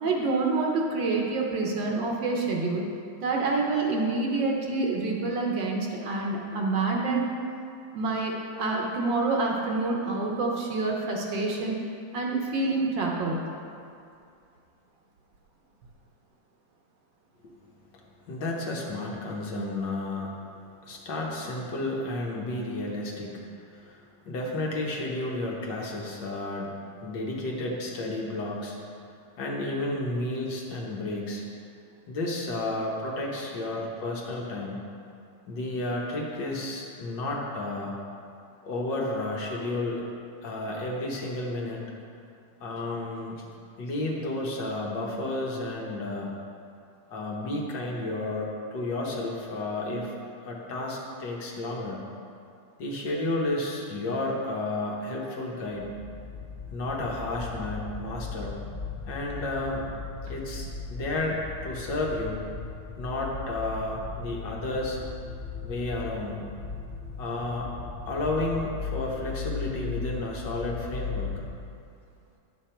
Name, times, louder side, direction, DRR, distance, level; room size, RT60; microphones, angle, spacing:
voice 1, 0.0-2.8 3.2-7.3 7.9-11.8 12.1-13.5, right 3 dB, 65° right, -1 dB, 1.6 m, -27 dB
voice 2, 18.2-20.4 20.8-28.8 29.4-31.4 32.1-34.8 35.5-37.9 38.6-40.0 40.4-41.8 42.6-43.4 43.8-46.3 47.1-50.1 50.4-52.0 52.8-55.9 56.7-58.5 59.1-59.8 60.3-62.4 63.0-65.0 65.6-66.4 67.2-67.7 68.1-71.3, left 2 dB, 60° left, -2 dB, 1.7 m, -32 dB
sound 1, 55.7-71.5, left 4 dB, 25° left, 1.9 m, -37 dB
10.5 x 7.2 x 4.4 m, 2.5 s
omnidirectional pair, 2.3 m